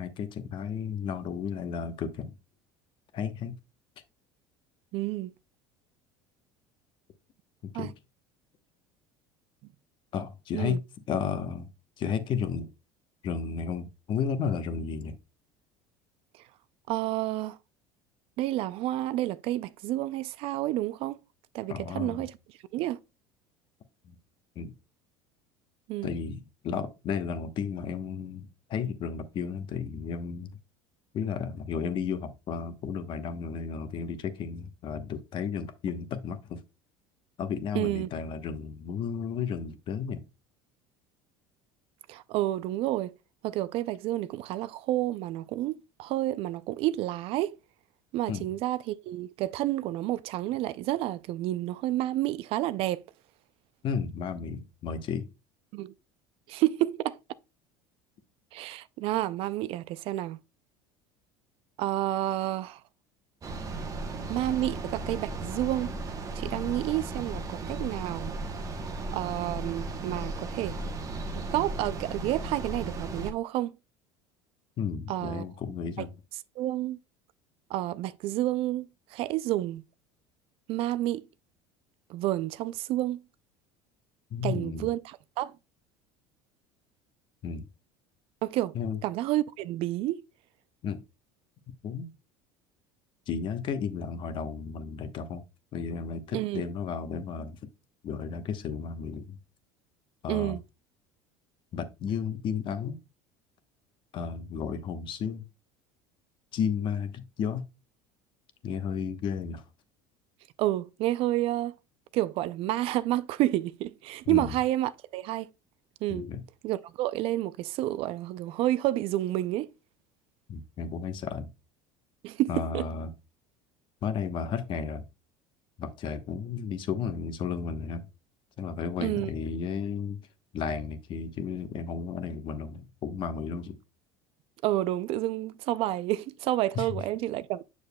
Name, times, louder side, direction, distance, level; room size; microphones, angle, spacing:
voice 1, 0.0-2.3 3.1-3.6 7.6-7.9 10.1-10.8 11.1-11.7 12.0-12.7 13.2-15.2 21.7-22.2 24.1-24.2 24.6-24.7 26.0-30.5 31.1-36.6 37.4-40.2 48.3-48.5 53.8-55.3 66.5-66.6 74.8-76.1 84.3-84.9 87.4-87.7 88.7-89.0 90.8-91.0 91.8-92.1 93.3-95.4 95.7-97.6 98.0-99.4 100.2-100.6 101.7-103.0 104.1-105.4 106.5-107.7 108.6-109.6 114.3-114.5 116.1-116.4 120.5-121.5 122.5-123.1 124.0-125.0 125.8-128.0 128.6-130.2 130.5-133.8 136.7-136.9, left 6 dB, 50° left, 0.9 m, -33 dB
voice 2, 4.9-5.3 7.7-7.9 10.5-10.8 16.9-17.6 18.4-21.2 21.5-22.4 22.7-23.0 25.9-26.1 37.7-38.1 42.1-43.1 43.4-47.5 48.1-53.0 55.7-55.9 56.5-57.2 58.5-60.4 61.8-62.8 64.3-65.9 66.4-68.4 69.1-70.8 71.5-73.7 75.1-75.5 76.0-76.1 76.6-77.0 77.7-79.8 80.7-81.3 82.1-83.2 84.4-85.5 88.4-88.7 89.0-90.2 96.3-96.7 100.3-100.6 110.6-111.7 112.1-115.5 116.0-116.2 116.6-119.7 122.2-122.8 129.0-129.3 134.6-137.6, right 15 dB, 60° right, 0.4 m, -30 dB
sound 1, 63.4-73.3, right 2 dB, 30° right, 1.0 m, -36 dB
7.1 x 6.5 x 2.2 m
supercardioid pair, 100°, 11 cm